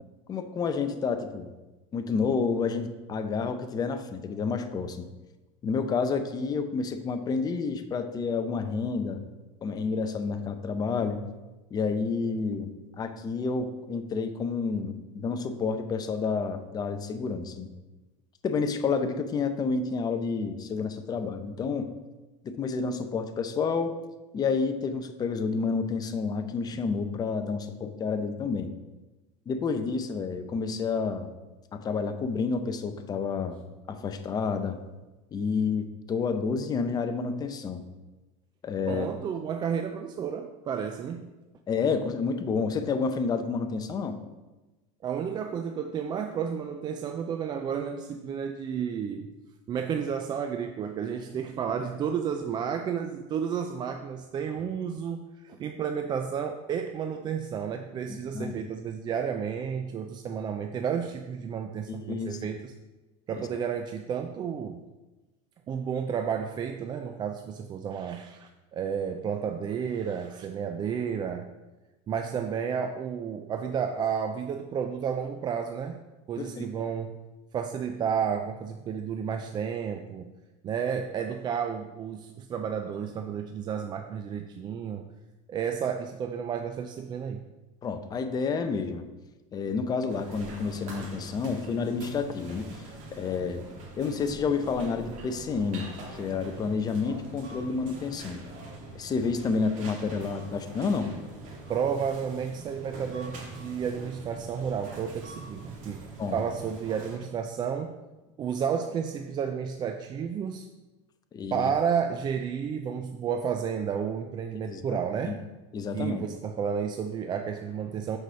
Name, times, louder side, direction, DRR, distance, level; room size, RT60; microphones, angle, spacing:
voice 1, 0.3-1.5 1.9-5.1 5.6-9.2 9.6-11.2 11.7-17.7 18.4-21.9 22.4-23.9 24.3-28.7 29.5-31.3 31.7-33.6 33.9-34.8 35.3-37.8 38.6-39.1 41.7-44.2 58.3-58.6 61.9-62.5 63.4-63.5 76.4-76.7 87.8-89.0 89.5-92.7 93.1-93.6 94.0-98.4 98.9-101.1 106.2-106.4 111.3-111.7 114.7-115.0 115.2-115.4 115.7-116.2, left 5 dB, 25° left, 8 dB, 0.6 m, -29 dB
voice 2, 38.9-41.3 45.0-49.4 49.7-62.7 63.3-64.9 65.7-71.6 72.1-76.0 76.3-77.2 77.5-80.3 80.6-85.1 85.5-87.5 101.7-106.0 106.3-108.0 108.4-110.7 111.5-115.4 115.9-118.2, right 7 dB, 25° right, 6 dB, 0.4 m, -31 dB
sound 1, 90.1-107.2, right 2 dB, 45° right, 2.2 m, -44 dB
6.4 x 4.8 x 5.5 m, 1.1 s
supercardioid pair, 140°, 17 cm